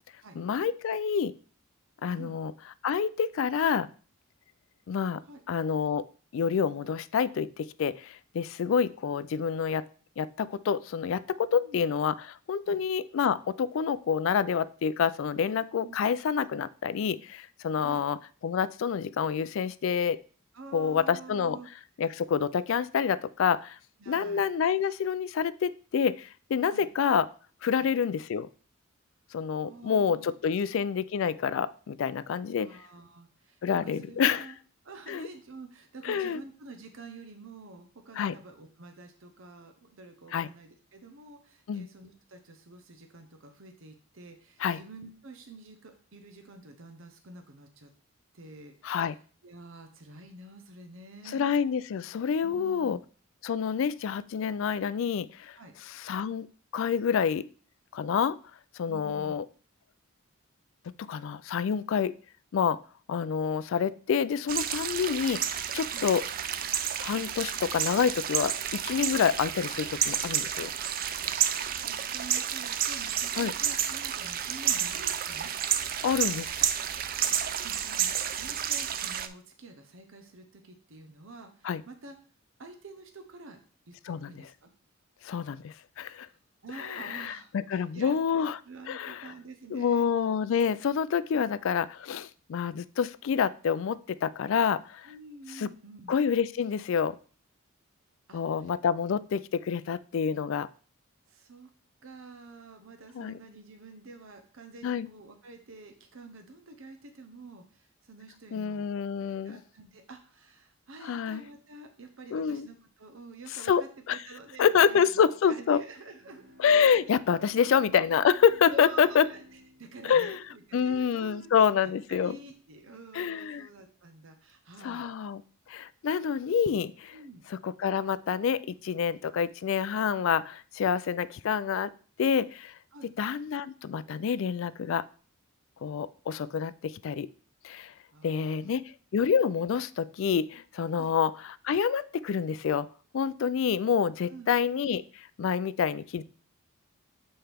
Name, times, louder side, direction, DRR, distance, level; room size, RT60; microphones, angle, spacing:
voice 1, 0.4-1.3 2.0-2.5 2.8-3.9 4.9-5.2 5.5-6.1 6.3-9.9 10.2-18.2 18.4-20.2 20.7-21.6 22.0-23.8 24.1-27.3 27.6-28.5 29.3-32.8 33.6-34.5 35.1-35.3 36.0-36.4 38.2-38.3 40.3-40.5 41.7-41.9 44.6-44.8 48.8-49.1 51.3-53.0 53.4-55.6 56.0-56.5 56.7-57.4 57.9-58.4 58.8-59.4 61.0-62.1 62.5-62.8 63.1-66.2 67.0-70.7 73.4-73.5 76.0-76.7 81.6-81.8 84.1-84.3 85.2-86.3 86.8-88.6 88.9-89.2 89.7-95.1 95.5-95.7 96.1-97.2 98.3-100.7 103.2-103.4 104.8-105.1 108.5-109.6 111.0-111.4 112.3-112.7 113.7-113.8 114.1-114.2 114.6-115.8 116.6-119.3 120.0-120.4 120.7-122.4 123.1-123.7 124.8-125.4 125.7-127.2 127.5-131.9 132.2-132.7 133.2-135.0 135.8-137.3 137.6-137.9 138.2-138.8 139.1-142.9 143.1-146.2, left 7 dB, 65° left, 17 dB, 0.3 m, -27 dB
voice 2, 11.5-11.8 12.6-12.8 15.8-16.0 17.8-18.0 20.5-21.7 24.0-24.5 26.7-26.9 27.7-27.9 29.6-30.8 32.6-34.6 34.8-47.9 48.3-51.5 52.4-53.0 55.5-55.7 58.9-59.4 65.9-66.1 71.2-71.5 71.8-75.8 76.1-76.3 77.4-82.2 82.6-83.6 83.9-84.7 86.2-86.4 86.6-90.1 91.3-91.5 95.0-96.1 98.3-98.7 101.3-101.7 102.0-108.9 109.1-116.5 117.3-117.8 118.7-125.1 127.1-127.4 132.9-133.1 138.1-138.7 140.9-141.1 144.3-144.5, right 3 dB, 65° right, 6 dB, 0.8 m, -48 dB
sound 1, 64.5-79.3, right 9 dB, 40° right, 0.4 m, -31 dB
Bowed string instrument, 116.1-121.2, left 1 dB, 80° right, 2.6 m, -55 dB
7.7 x 4.4 x 3.4 m, 0.40 s
head